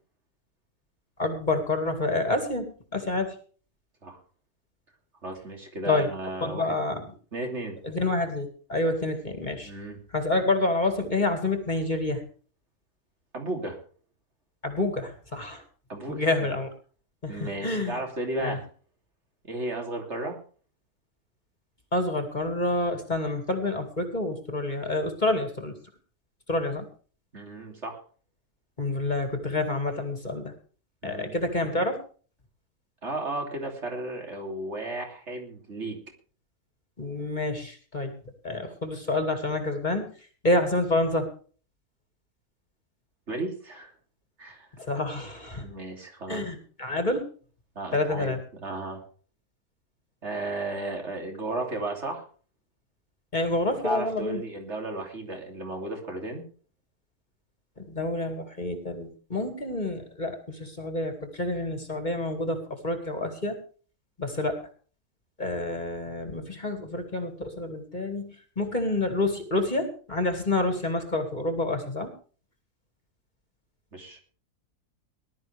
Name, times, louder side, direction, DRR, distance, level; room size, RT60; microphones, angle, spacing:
voice 1, 1.2-3.3 5.9-6.1 6.4-7.1 7.8-9.7 10.1-12.2 14.6-15.6 16.1-16.7 17.2-18.0 18.4-18.6 21.9-25.7 26.5-26.9 28.8-30.5 31.0-32.0 37.0-38.2 38.4-40.1 40.4-41.3 44.8-45.6 46.3-47.2 47.9-48.4 53.3-54.4 57.8-63.6 64.2-64.6 65.4-72.1, left 2 dB, 30° left, 6 dB, 2.2 m, -28 dB
voice 2, 5.2-6.8 7.3-7.8 9.6-10.0 13.3-13.8 15.9-16.3 17.3-18.7 19.4-20.4 27.3-28.0 31.0-31.3 33.0-36.0 43.3-43.9 44.4-44.7 45.6-46.5 47.7-48.3 48.6-49.0 50.2-52.3 53.8-56.4 73.9-74.2, right 2 dB, 45° right, 3 dB, 3.4 m, -34 dB
20.0 x 12.5 x 3.4 m, 0.41 s
omnidirectional pair, 1.6 m